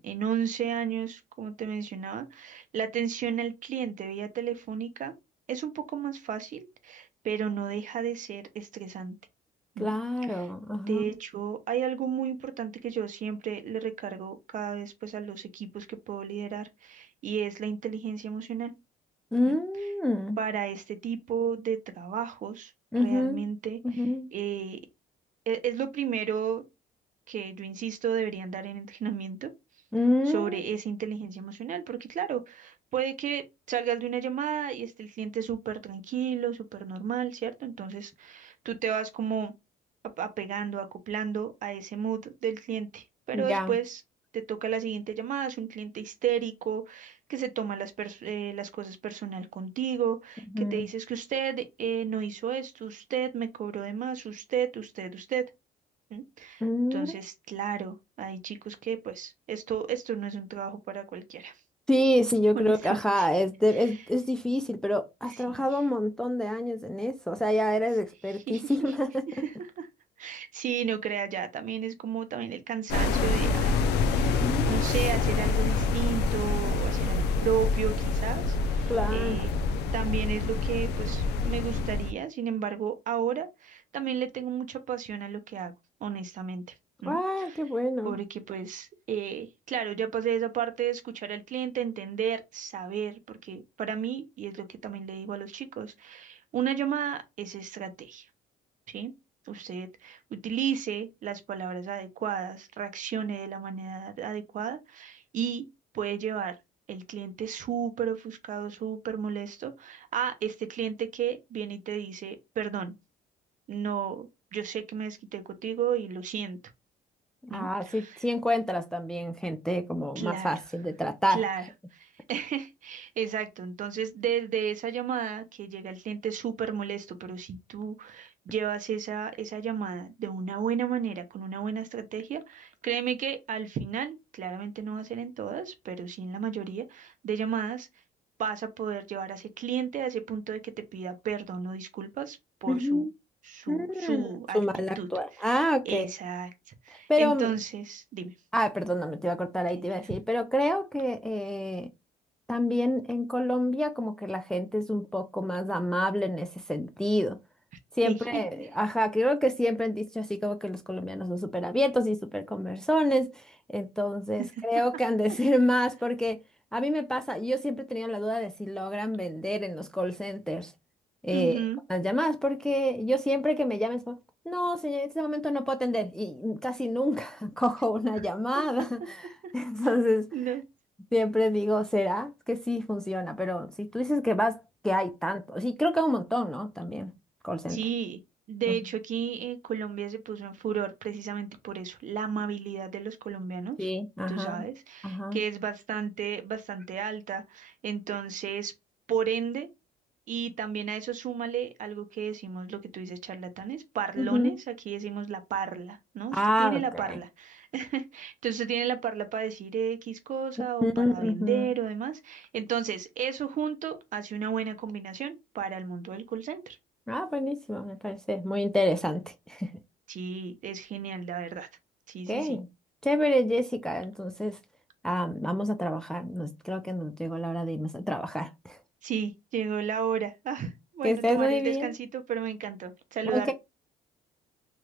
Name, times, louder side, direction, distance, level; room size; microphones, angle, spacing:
voice 1, 0.0-5.1 5.5-9.2 9.8-9.9 10.3-10.5 10.9-18.7 19.5-19.6 20.4-22.7 23.0-24.8 25.5-26.6 27.3-29.5 30.3-39.5 40.2-44.0 44.3-55.5 56.1-56.6 56.9-61.5 62.5-63.3 63.7-63.8 65.5-65.6 68.3-68.9 69.3-69.9 70.2-73.8 74.1-74.4 74.6-79.5 79.9-85.7 86.0-86.6 87.0-87.6 88.0-98.3 98.9-99.1 99.5-105.6 105.9-106.5 106.9-112.9 113.7-116.6 117.5-118.2 120.2-120.5 121.3-121.6 121.9-137.9 138.4-143.1 143.4-145.1 145.4-145.6 145.9-146.5 146.9-148.3 149.7-149.9 158.0-158.4 164.7-164.9 171.3-171.8 178.2-178.3 178.5-178.9 179.4-179.5 180.3-180.6 187.7-188.2 188.5-193.8 194.3-198.7 199.1-199.7 200.3-216.8 220.1-221.7 222.1-222.6 229.0-233.5, right 8 dB, 50° right, 0.6 m, -33 dB
voice 2, 9.8-11.0 19.3-20.4 22.9-23.5 23.8-24.3 29.9-30.6 43.3-43.7 50.5-50.9 56.6-57.1 61.9-69.5 74.4-75.2 78.9-79.4 87.1-88.2 117.4-121.4 142.7-143.1 143.7-144.2 144.5-146.1 147.1-147.5 148.5-151.9 152.5-157.4 158.0-166.4 166.7-170.7 171.2-171.6 171.9-174.2 174.5-179.3 179.5-180.3 181.1-187.1 187.4-187.8 188.7-188.8 193.8-194.6 195.0-195.4 204.2-204.6 206.3-207.2 210.8-211.6 217.1-219.7 222.3-222.7 223.0-224.6 225.0-228.8 231.0-231.9 233.3-233.5, equal, 5° left, 0.4 m, -28 dB
sound 1, 72.9-82.1, left 3 dB, 80° left, 0.5 m, -26 dB
2.9 x 2.3 x 3.2 m
cardioid pair, 110°, 17 cm